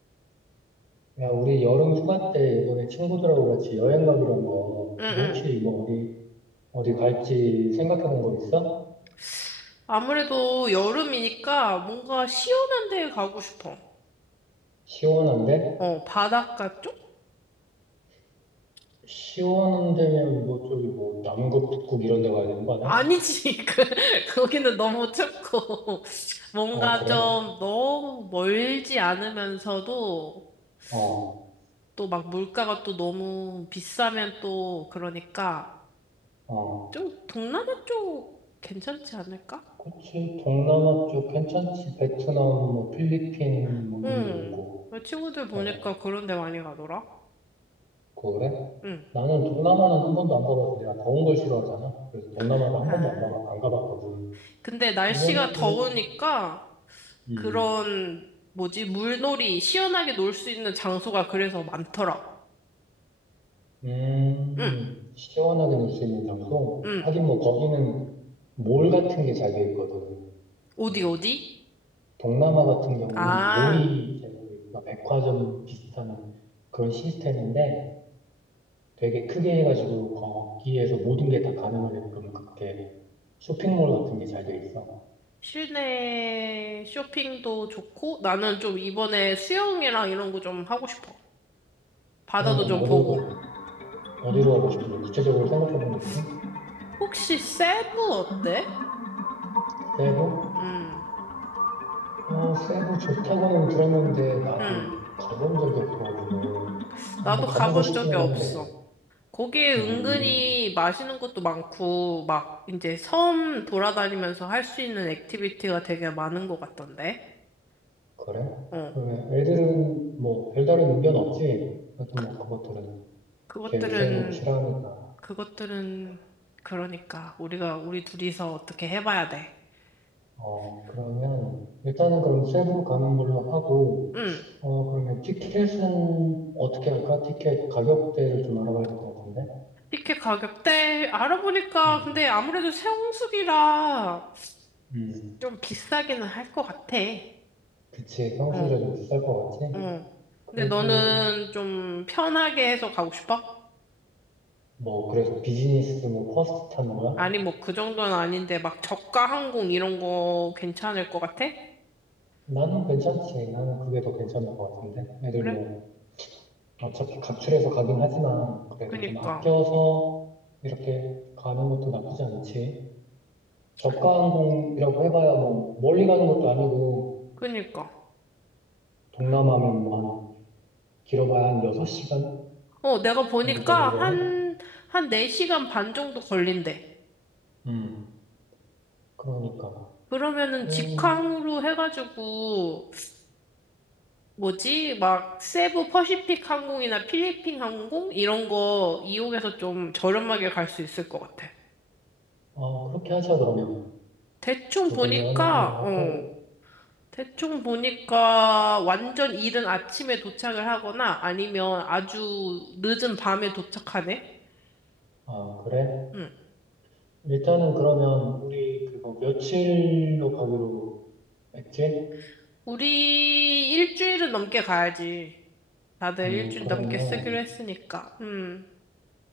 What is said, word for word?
야, 우리 여름 휴가 때 이번에 친구들하고 같이 여행 가기로 한 거, 너 응응. 혹시 뭐 어디, 어디 갈지 생각해 본 거 있어? 아무래도 여름이니까 뭔가 시원한 데 가고 싶어. 시원한데? 어, 바닷가 쪽? 시원한 데면 뭐 저기 뭐 남극, 북극 이런 데 가야 되는 거 아니야? 아니지. 그, 거기는 너무 춥고. 아, 뭔가 그래? 좀 너무 멀지 않으면서도 어, 또 막 물가가 또 너무 비싸면 또 그러니까 어. 좀 동남아 쪽 괜찮지 않을까? 그치. 동남아 쪽 괜찮지. 베트남, 뭐 필리핀 뭐 이런 데 응. 있고. 내 친구들 어, 보니까 그런 데 많이 가더라. 그래? 응. 나는 동남아는 한 번도 안 가봐서 내가 더운 걸 싫어하잖아. 그래서 동남아를 한 번도 안 아. 가봐, 안 가봤거든. 근데 날씨가 이번에, 더우니까 음. 그런 뭐지 물놀이 시원하게 놀 수 있는 장소가 그래서 많더라. 응, 음, 시원하게 놀 수 있는 장소? 응. 하긴 뭐 거기는 몰 같은 게 잘 돼 있거든. 어디 어디? 동남아 같은 경우는 아, 몰이 잘 돼 있고 백화점 비슷한 그런 시스템인데 되게 크게 해가지고 거기에서 모든 게 다 가능하게끔 그렇게 쇼핑몰 같은 게 잘 돼 있어. 실내 쇼핑도 좋고 나는 좀 이번에 수영이랑 이런 거 좀 하고 싶어. 바다도 좀 음, 보고. 어디로, 어디로 가고 싶은지 구체적으로 생각해 본 거 있어? 혹시 세부 어때? 세부? 응, 어, 세부 좋다고는 들었는데 응. 나도 가본 적이 없어가지고 한번 나도 가보고 가본 적이 싶긴 없어. 한데 거기에 음, 은근히 맛있는 것도 많고, 막, 이제 섬 돌아다니면서 할 수 있는 액티비티가 되게 많은 것 같던데? 그래? 어. 그래. 애들은 뭐 별다른 의견 없지? 하여튼 뭐 그것들은 계획 세우기 그것들은, 싫어하니까. 그것들은, 그러니까, 우리가, 우리 둘이서 어떻게 해봐야 돼. 어, 그러면 일단은 그럼 세부 가는 걸로 하고 응. 어, 그러면 티켓은 어떻게 할까? 티켓 가격대를 좀 알아봐야 될 것 같은데. 티켓 가격대 알아보니까, 근데 음, 아무래도 세홍수기라 음, 좀 비싸기는 할 것 같아. 그치. 평소보다 좀 어, 비쌀 것 같지? 어. 근데 그래도 너는 좀 편하게 해서 가고 싶어? 뭐 그래서 비즈니스 뭐 퍼스트 타는 거야? 아니, 뭐, 그 정도는 아닌데, 막, 저가 항공 이런 거 괜찮을 것 같아? 나는 괜찮지. 나는 그게 더 괜찮을 것 같은데. 애들 그래? 뭐 어차피 각출해서 가긴 하지만 그래도 좀 그니까. 아껴서 이렇게 가는 것도 나쁘지 않지. 저가 항공이라고 해봐야 뭐 멀리 가는 것도 아니고 그니까. 동남아면 뭐 한 길어봐야 한 여섯 시간 어, 내가 정도 보니까 걸리려나? 한, 한 네 시간 반 정도 걸린대. 음, 그러니까. 그러면은 음, 직항으로 해가지고, 뭐지? 막, 세부 퍼시픽 항공이나 필리핀 항공? 이런 거 이용해서 좀 저렴하게 갈 수 있을 것 같아. 어, 그렇게 하자 그러면. 대충 그걸로 하는 걸로 보니까, 어, 하고, 대충 보니까 완전 이른 아침에 도착을 하거나 아니면 아주 늦은 밤에 도착하네? 아, 그래? 응. 일단은 그러면 우리 그거 며칠로 가기로 했지? 우리 일주일은 넘게 가야지. 다들 음, 일주일 넘게 쓰기로 그러면 했으니까. 음.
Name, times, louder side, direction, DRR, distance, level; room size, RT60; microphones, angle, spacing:
voice 1, 1.2-4.9 5.1-6.1 6.7-8.7 14.9-15.6 19.1-22.9 26.7-27.2 30.9-31.2 36.5-36.8 40.0-44.7 45.5-45.7 48.2-48.6 49.1-51.9 52.4-54.2 55.1-55.7 57.3-57.5 63.8-64.9 65.2-66.7 67.0-67.9 68.6-70.2 70.9-71.0 72.2-74.6 74.9-76.2 76.7-77.8 79.0-82.7 83.4-84.9 92.4-93.2 94.2-96.2 100.0-100.3 102.3-104.9 105.2-106.7 107.2-108.6 109.8-110.4 118.3-118.5 118.9-121.6 122.0-122.9 123.7-124.9 130.4-131.5 131.8-134.0 134.3-139.5 144.9-145.2 148.1-149.7 150.6-151.1 154.8-157.2 162.5-165.6 166.2-166.3 166.8-170.0 170.6-171.0 171.4-172.7 173.8-177.0 179.1-180.1 181.1-182.3 183.4-184.2 187.6-187.9 189.2-189.7 190.7-191.1 202.6-203.8 204.9-206.1 215.3-215.9 217.2-220.9 221.7-221.9 226.2-227.2, right 1 dB, 35° right, 3 dB, 8.0 m, -25 dB
voice 2, 5.0-5.4 9.2-13.8 15.8-16.9 22.8-30.3 30.8-31.1 32.0-35.6 36.9-38.2 38.6-39.6 44.0-44.6 44.9-47.0 48.8-49.0 52.9-53.3 54.3-56.6 56.9-58.2 58.6-62.2 64.6-64.7 66.8-67.0 70.8-71.4 73.2-73.8 85.4-90.9 92.3-93.2 96.0-96.2 97.1-98.7 100.6-101.0 104.6-104.9 106.9-108.6 109.3-117.1 118.7-118.9 122.2-122.3 123.5-124.4 125.2-126.2 126.6-129.5 134.1-134.4 140.0-144.5 145.4-147.2 148.5-148.7 149.7-150.0 150.5-153.4 157.2-161.5 165.4-165.5 168.9-169.4 177.4-177.9 182.8-186.8 190.1-193.1 194.4-201.5 204.4-206.2 206.7-206.8 207.1-214.2 216.1-216.3 222.7-225.3 226.0-228.6, left 1 dB, 15° left, 9 dB, 1.2 m, -27 dB
sound 1, 93.1-107.5, left 2 dB, 40° left, 2.2 m, -34 dB
29.0 x 23.0 x 5.0 m, 0.69 s
head